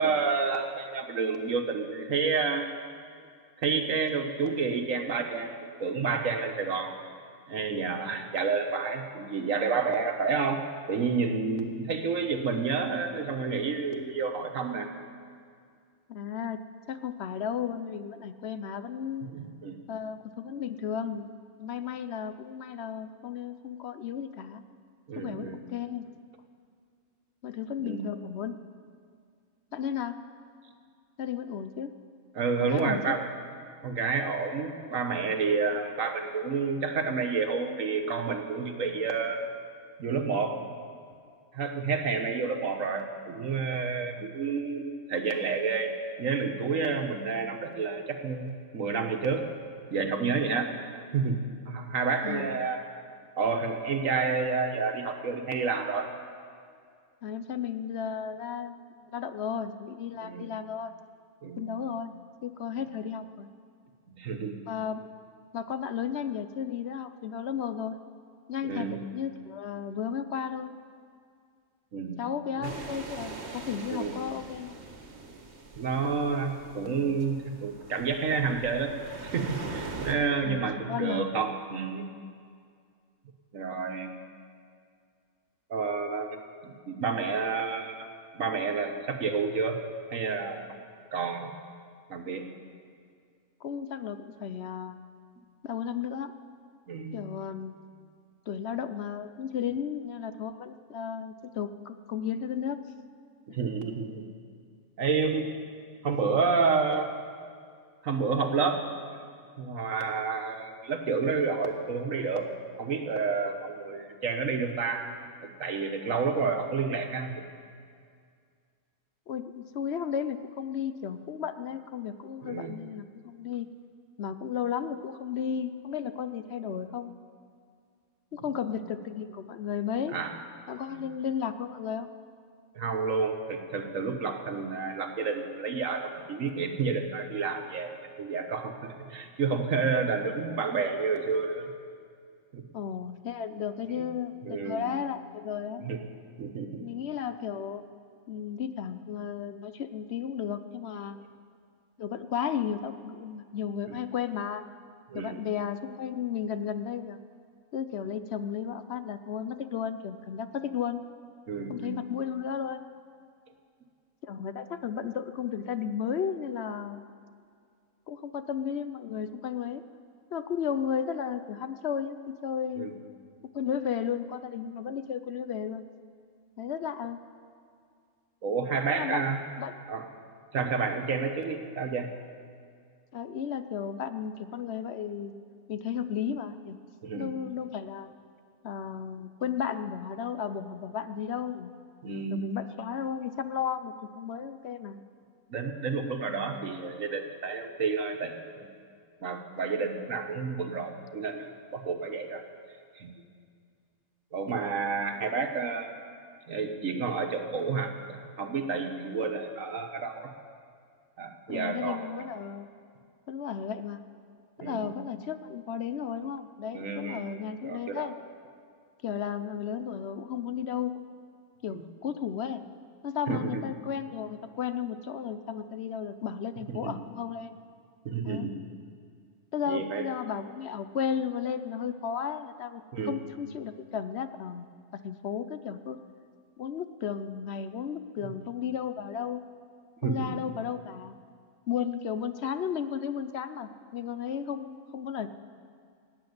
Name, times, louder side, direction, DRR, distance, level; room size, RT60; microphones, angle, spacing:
voice 1, 0.0-2.7 3.6-6.9 7.5-10.6 10.9-14.9 19.2-19.8 25.1-25.6 27.8-28.1 32.3-33.3 33.8-39.5 40.0-40.6 41.5-45.9 46.2-49.5 49.9-50.7 51.1-51.4 51.7-52.8 53.4-56.1 60.2-60.4 61.4-61.9 64.1-64.6 68.6-69.0 71.9-72.2 72.5-72.7 73.9-74.1 75.7-78.9 79.2-82.0 83.5-84.1 85.7-88.1 88.3-89.8 90.1-90.8 91.1-91.5 92.1-92.5 96.9-97.2 103.5-104.2 105.0-105.4 106.0-107.1 108.0-108.8 109.6-112.5 112.8-115.0 115.4-117.5 122.4-122.8 128.5-128.9 130.1-130.3 130.9-131.0 132.7-141.7 142.5-142.6 143.9-144.1 144.4-145.0 145.8-146.0 146.4-146.8 153.9-154.0 155.1-155.4 161.5-162.0 172.8-172.9 178.4-179.4 179.9-180.0 180.5-182.1 187.0-187.3 192.0-192.4 195.5-198.7 199.2-202.4 202.9-203.1 204.3-205.9 206.5-210.3 211.2-212.0 214.6-214.9 216.7-217.2 217.6-218.1 221.7-221.8 223.3-223.6 226.7-226.9 228.0-228.5 229.7-230.1 232.9-233.2 240.0-240.4, right 5 dB, 90° right, 5 dB, 1.6 m, -30 dB
voice 2, 16.1-19.3 19.9-21.3 21.6-24.6 25.1-26.1 27.4-28.6 29.7-30.2 31.2-31.9 32.6-33.2 44.2-44.3 52.2-52.6 57.2-58.7 59.0-60.9 61.6-62.1 62.4-63.5 64.7-65.0 65.5-68.0 68.5-70.7 72.2-74.8 80.5-81.3 93.6-95.0 95.6-96.3 97.1-97.7 98.5-102.8 119.3-123.7 124.2-127.1 128.3-130.2 130.7-132.1 142.7-145.9 146.8-147.8 148.3-151.2 152.0-154.6 155.1-157.2 157.7-161.0 161.7-162.8 164.2-167.1 168.1-169.8 170.3-172.9 173.5-175.8 176.6-177.2 178.9-179.3 179.6-179.8 183.1-185.3 185.7-186.8 187.1-188.1 188.6-191.7 192.3-195.0 211.5-212.7 213.3-214.0 214.6-218.1 219.0-220.9 221.6-222.6 223.0-227.6 228.2-228.5 229.5-234.7 235.0-236.0 236.6-239.4 240.0-241.2 241.7-245.3, left 8 dB, 60° left, 11 dB, 0.9 m, -34 dB
sound 1, 72.6-80.2, right 3 dB, 55° right, 1.7 m, -42 dB
17.0 x 8.5 x 9.5 m, 2.2 s
omnidirectional pair, 1.3 m